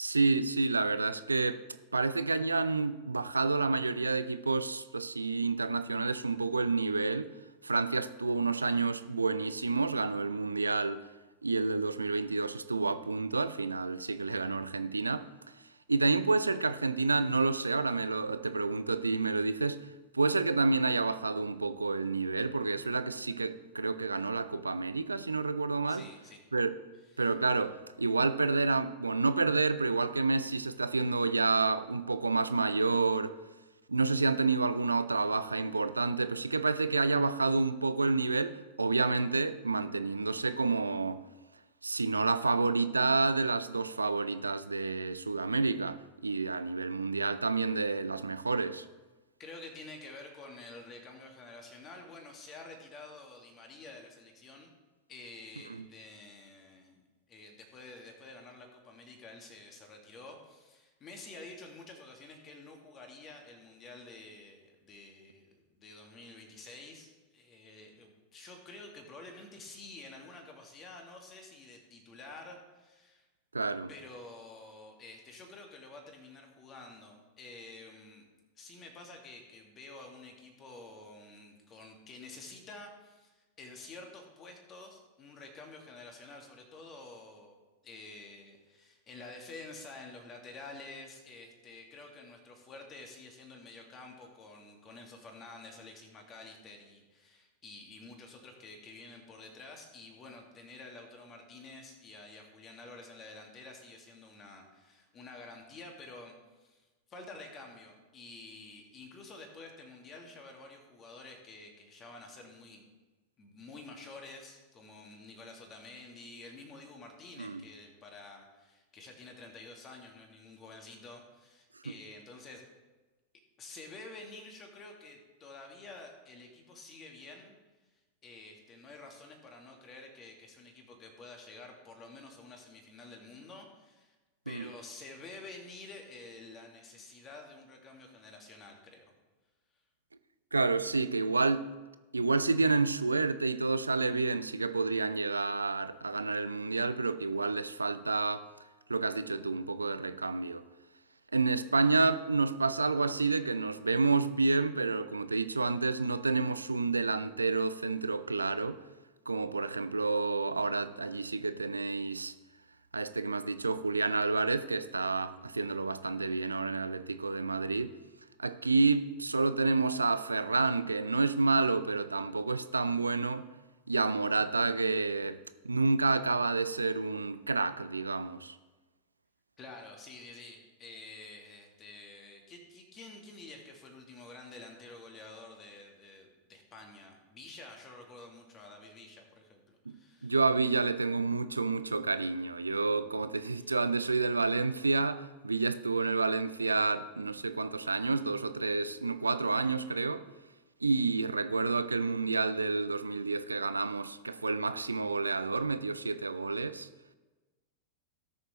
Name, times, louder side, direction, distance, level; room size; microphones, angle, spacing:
voice 1, 0.0-1.6 1.9-7.3 7.6-11.0 11.4-15.3 15.9-19.8 20.1-26.0 26.5-26.8 27.2-33.4 33.9-41.2 41.8-48.8 55.7-55.8 73.5-73.9 117.4-117.6 134.5-134.7 140.5-141.7 142.1-148.4 148.9-150.6 151.3-158.8 159.3-162.3 162.9-168.0 168.4-173.4 173.9-175.4 175.6-178.6 189.9-190.0 190.2-200.2 200.8-206.9, right 3 dB, 80° right, 0.4 m, -29 dB
voice 2, 25.9-26.4 27.1-27.3 49.4-54.7 55.1-57.0 57.3-73.3 73.9-78.2 78.6-87.6 87.8-112.9 113.4-122.6 123.6-127.5 128.2-134.2 134.5-139.0 179.6-190.4 193.5-193.7, left 3 dB, 25° left, 2.1 m, -50 dB
18.0 x 6.5 x 3.2 m
figure-of-eight pair, 90°, 0 cm